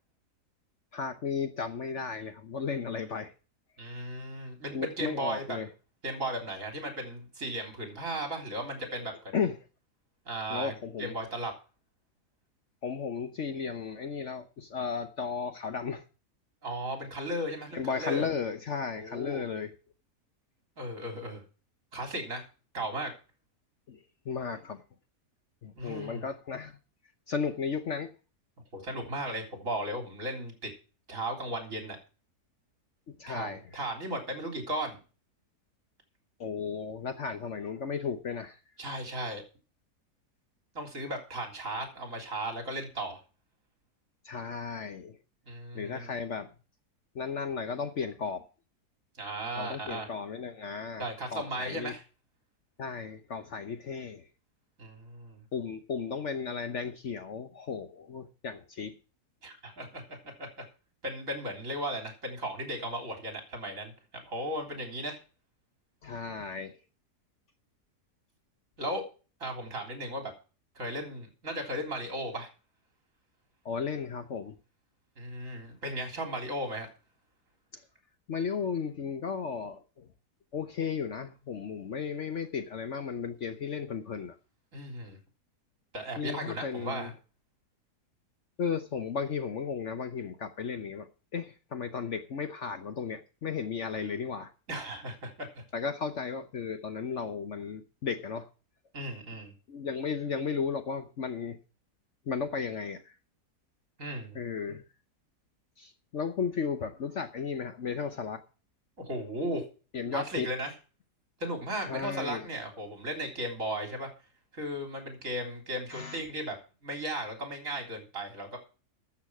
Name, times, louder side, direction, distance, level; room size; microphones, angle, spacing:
voice 1, 0.9-3.3 4.7-5.7 9.3-9.6 10.5-11.1 12.8-16.0 17.7-19.7 23.9-24.8 25.6-26.8 27.3-28.1 33.2-33.6 36.4-38.6 44.2-45.2 45.7-46.5 47.1-48.4 49.6-51.0 51.3-51.9 52.8-54.3 55.5-58.9 66.0-66.8 73.6-74.6 77.7-77.8 78.3-80.1 80.5-84.4 86.2-87.1 88.6-94.5 95.7-98.5 99.7-101.6 102.3-103.1 104.3-104.8 105.8-108.4 109.9-110.5 111.9-112.5 115.9-116.2, left 6 dB, 55° left, 1.1 m, -34 dB
voice 2, 3.8-5.6 6.0-9.4 10.3-10.7 11.0-11.6 16.6-18.3 19.0-19.4 20.8-21.4 21.9-22.4 22.7-23.1 25.8-26.2 28.7-30.7 31.1-32.0 33.3-35.0 38.8-39.4 40.7-43.2 45.5-46.1 49.2-50.1 51.0-52.0 54.8-55.4 59.4-60.7 61.0-65.2 68.8-69.0 69.4-70.3 70.8-72.5 75.2-76.9 84.7-85.2 85.9-87.1 94.7-95.6 98.9-99.5 104.0-104.4 109.0-109.7 110.1-110.7 111.4-114.1 114.5-116.6 116.8-118.6, right 1 dB, 55° right, 4.0 m, -36 dB
13.0 x 7.4 x 5.9 m
omnidirectional pair, 1.7 m